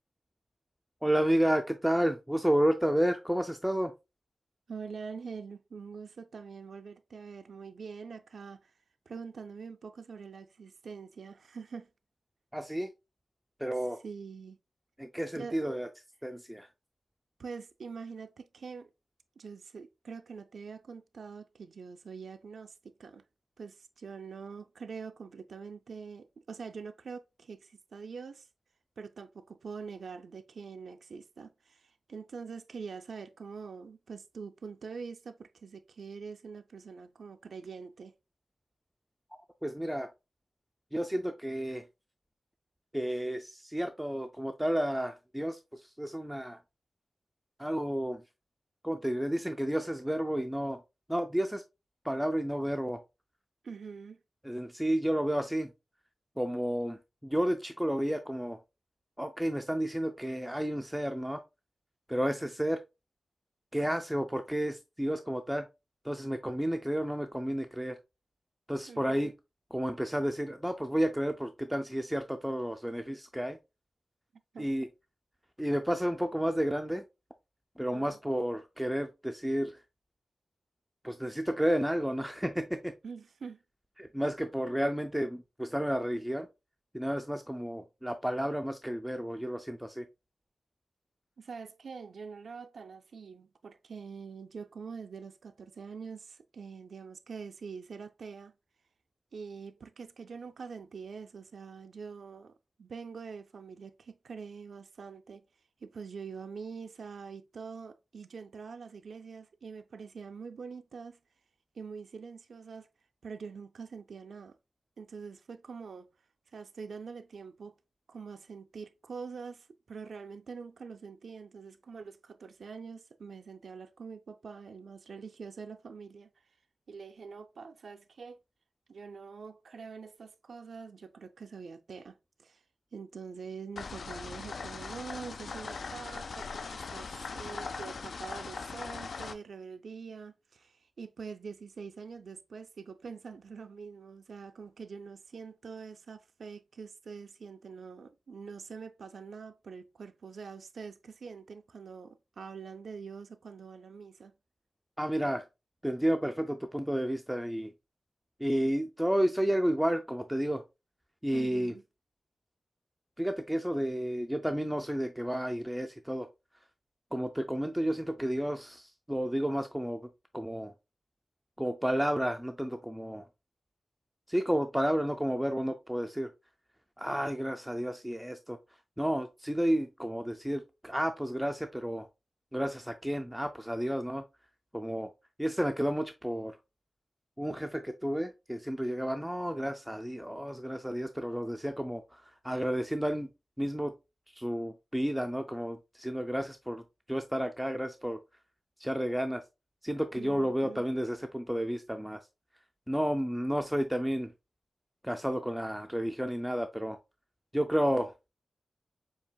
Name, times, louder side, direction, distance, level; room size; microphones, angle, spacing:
voice 1, 1.0-3.9 12.5-12.9 13.6-14.0 15.0-15.9 16.2-16.7 39.6-40.1 40.9-41.8 42.9-46.6 47.6-48.2 48.8-50.8 51.1-51.6 52.0-53.0 54.4-55.7 56.4-58.6 59.2-61.4 62.1-62.8 63.7-65.7 66.0-68.0 68.7-69.3 69.7-73.6 74.6-74.9 75.6-77.0 77.8-79.8 81.0-82.9 84.0-86.5 86.9-90.0 155.0-155.5 155.8-157.7 158.4-160.6 161.2-161.7 163.2-166.3 167.1-170.1 170.3-170.7 171.6-173.3 174.3-176.3 177.0-178.6 179.0-182.1 182.5-184.2 184.7-185.1 185.4-186.6 187.4-193.3 193.6-193.9 194.3-196.8 197.1-198.2 198.8-199.4 199.8-202.2 202.9-204.3 205.0-207.0 207.5-208.3, equal, ahead, 0.3 m, -31 dB
voice 2, 4.7-8.7 9.1-11.9 14.0-14.6 15.3-15.7 17.4-18.9 19.4-23.2 23.6-28.5 29.0-38.1 53.6-54.2 68.9-69.3 74.5-74.7 77.9-78.2 83.0-83.6 91.4-98.5 99.3-102.5 102.8-105.4 105.8-111.2 111.8-112.9 113.2-114.6 115.0-116.1 116.5-117.8 118.1-126.3 126.9-128.4 128.9-132.6 132.9-154.3 161.3-161.8 200.1-200.8, right 5 dB, 90° right, 0.3 m, -45 dB
sound 1, 133.8-139.3, left 4 dB, 80° left, 0.3 m, -40 dB
7.0 x 2.7 x 2.2 m
wide cardioid pair, 115°, 0 cm